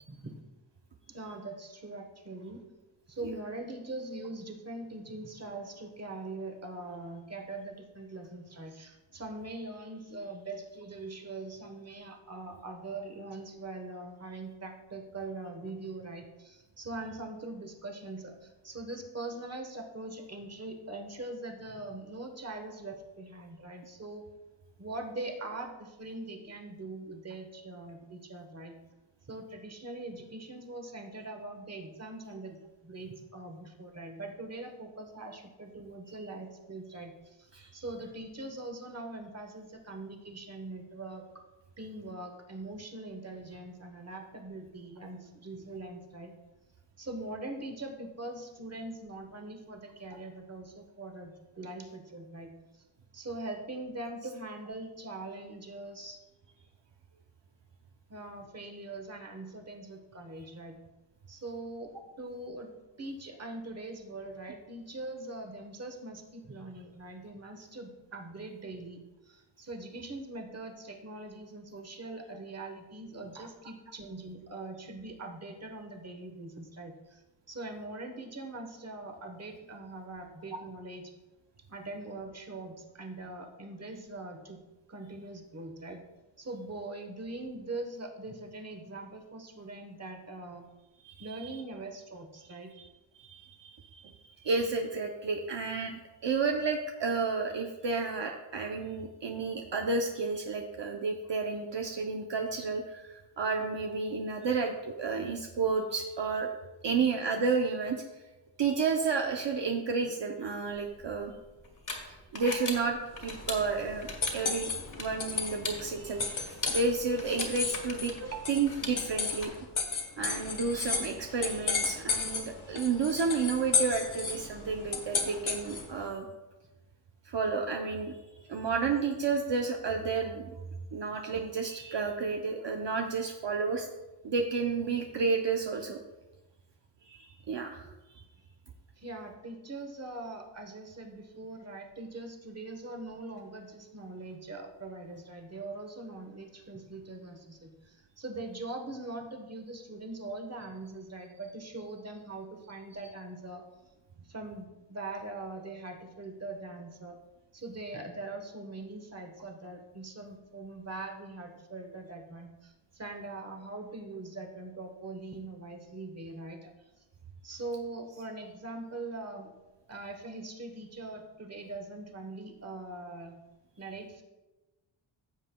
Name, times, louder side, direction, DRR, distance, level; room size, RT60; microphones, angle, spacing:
voice 1, 1.1-2.6 3.1-24.2 24.8-28.8 29.3-41.2 41.8-46.3 47.0-52.8 53.1-56.2 58.1-60.8 61.3-62.7 63.0-77.2 77.5-81.1 81.7-84.6 84.9-86.0 86.4-90.6 91.2-92.7 118.2-118.5 139.0-153.6 154.2-157.1 157.5-166.7 167.4-169.5 169.9-173.4 173.8-174.2, right 2 dB, 30° right, 3 dB, 1.2 m, -42 dB
voice 2, 91.0-91.6 92.8-92.9 93.2-106.5 106.8-108.0 108.6-111.3 112.1-114.7 115.0-118.1 118.5-119.5 120.2-126.3 127.2-130.5 130.9-133.9 134.2-136.0 137.1-137.8 138.1-138.2, right 4 dB, 60° right, 2 dB, 0.7 m, -31 dB
sound 1, 110.7-119.4, left 2 dB, 40° left, 1.9 m, -41 dB
sound 2, 113.1-126.0, left 5 dB, 70° left, 1.3 m, -34 dB
15.5 x 7.6 x 2.2 m, 1.1 s
wide cardioid pair, 145°, 49 cm